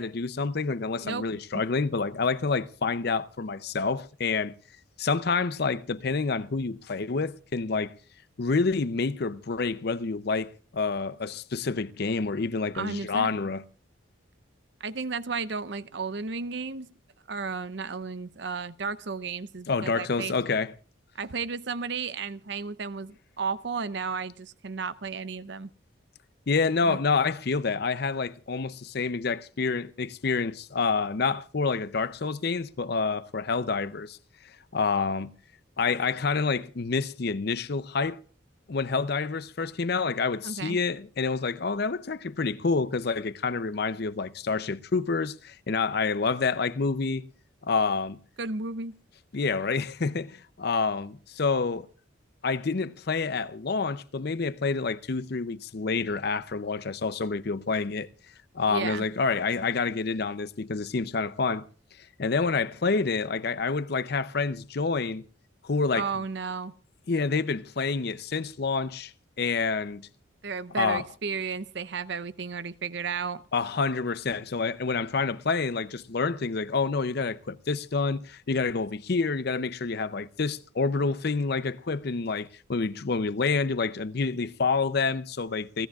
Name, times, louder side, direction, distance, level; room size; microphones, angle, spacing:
voice 1, 0.0-4.5 5.0-8.0 8.4-13.6 19.7-20.7 26.5-34.2 34.7-35.3 35.8-38.2 38.7-47.3 47.6-48.2 49.3-51.9 52.4-58.1 58.5-61.7 62.2-65.2 65.6-66.1 67.1-69.1 69.4-70.1 70.8-71.0 73.5-85.9, left 4 dB, 50° left, 0.6 m, -28 dB
voice 2, 12.7-13.4 14.8-16.9 17.3-20.3 21.1-25.7 26.8-27.0 40.4-40.8 48.4-49.0 58.7-59.1 65.9-66.7 70.4-73.4, right 5 dB, 60° right, 0.7 m, -33 dB
30.0 x 14.0 x 2.4 m
head